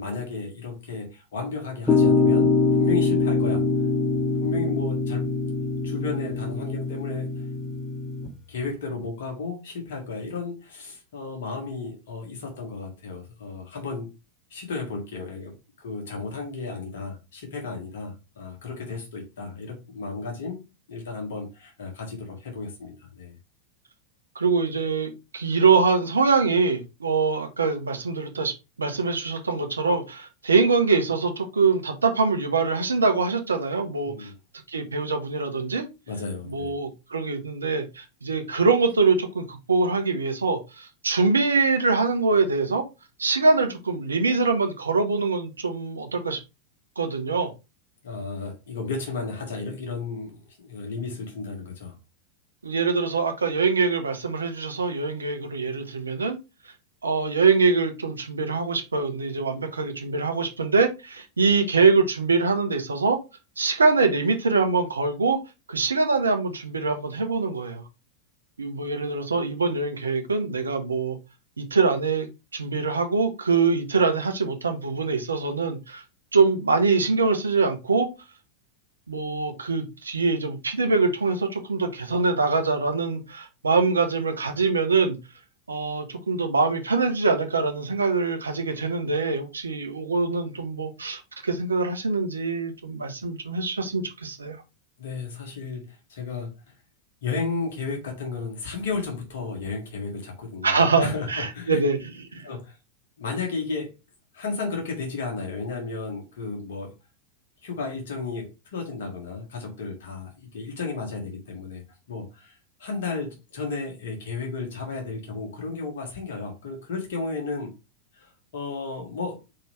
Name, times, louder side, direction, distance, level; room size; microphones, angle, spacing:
voice 1, 0.0-3.6 4.4-5.4 5.8-7.5 8.5-14.1 14.5-20.6 20.9-23.3 34.0-34.3 36.1-36.7 48.0-52.0 95.0-96.5 97.2-101.8 102.4-102.8 103.2-103.9 104.3-106.9 107.6-117.7 118.1-119.4, left 4 dB, 60° left, 1.7 m, -33 dB
sound 1, 1.9-8.3, left 4 dB, 5° left, 0.7 m, -23 dB
voice 2, 24.3-34.3 34.7-35.8 36.5-42.8 43.2-46.4 47.0-47.5 52.6-56.4 57.0-63.2 63.6-65.4 65.7-67.8 68.6-71.2 71.6-76.0 76.3-78.1 79.1-85.2 85.7-94.6 100.6-102.5, right 4 dB, 75° right, 0.9 m, -24 dB
4.3 x 3.7 x 3.3 m
figure-of-eight pair, 90°, 0 cm